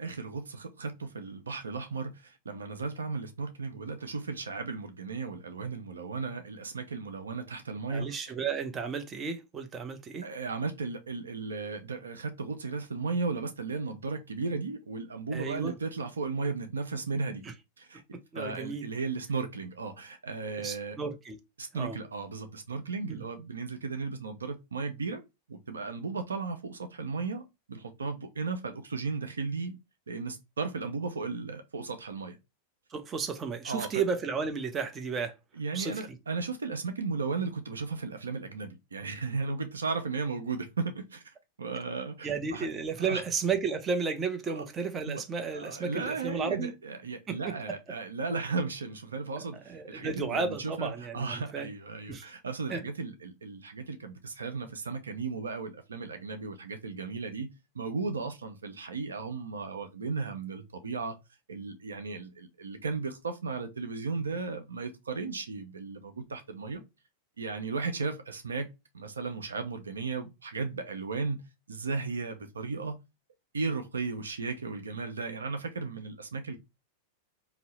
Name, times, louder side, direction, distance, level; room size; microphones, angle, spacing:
voice 1, 0.0-8.2 10.2-17.4 17.8-21.0 21.6-25.2 25.5-27.4 27.7-29.8 30.1-32.4 33.7-34.0 35.6-42.7 43.0-43.2 44.5-44.7 45.1-45.2 45.5-61.2 61.5-66.8 67.4-71.4 71.7-73.0 73.5-76.6, right 4 dB, 90° right, 0.6 m, -35 dB
voice 2, 7.9-10.3 15.3-15.7 17.4-17.5 18.3-18.9 20.6-21.4 21.7-22.0 23.1-23.2 32.9-35.4 35.7-36.2 42.2-46.7 47.3-47.5 49.4-51.7 52.1-52.3 52.7-52.8, right 5 dB, 25° right, 0.6 m, -33 dB
2.7 x 2.0 x 4.0 m
hypercardioid pair, 100°, 0 cm